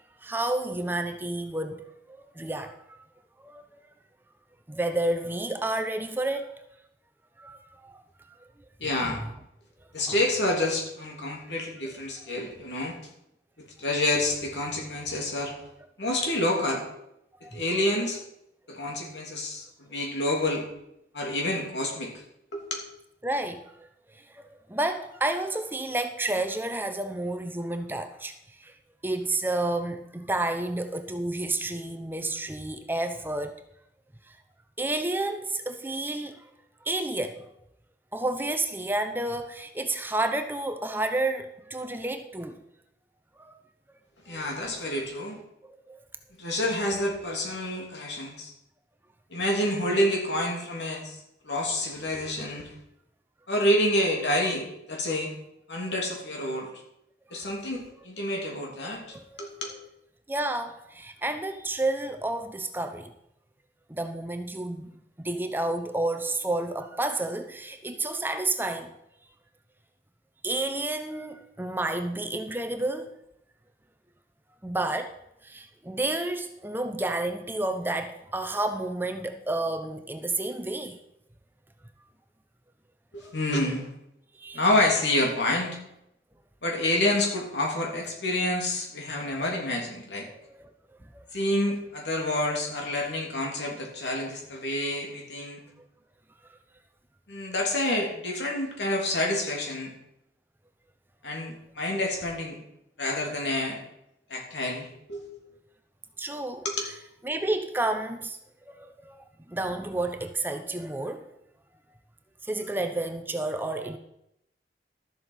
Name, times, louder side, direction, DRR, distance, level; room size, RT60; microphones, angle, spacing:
voice 1, 0.2-2.7 3.4-3.8 4.7-6.5 7.4-8.0 8.4-8.5 9.0-9.3 10.1-10.2 11.3-11.4 17.4-17.8 23.2-23.9 24.3-28.3 28.6-28.7 29.0-33.5 34.8-36.4 36.8-37.5 38.1-42.6 43.4-43.6 45.9-46.0 58.8-59.5 60.3-63.1 63.9-68.9 70.4-73.2 74.6-75.1 75.4-81.0 83.2-83.3 84.4-84.6 90.5-90.7 91.0-91.2 106.2-106.6 107.2-108.4 108.7-111.2 112.4-114.0, right 2 dB, 10° right, 7 dB, 0.7 m, -30 dB
voice 2, 8.8-9.2 9.9-13.0 13.6-15.6 16.0-16.8 17.5-18.2 18.7-20.6 21.1-22.1 22.5-22.7 44.3-45.4 46.4-48.5 49.3-51.2 51.4-52.7 53.5-55.3 55.7-56.7 57.3-59.7 83.1-83.8 84.5-85.8 86.6-90.3 91.3-95.6 97.3-99.9 101.2-102.6 103.0-103.8 104.3-105.3 106.6-106.8, left 1 dB, 90° left, 0 dB, 3.1 m, -28 dB
12.5 x 7.6 x 5.6 m, 0.80 s
head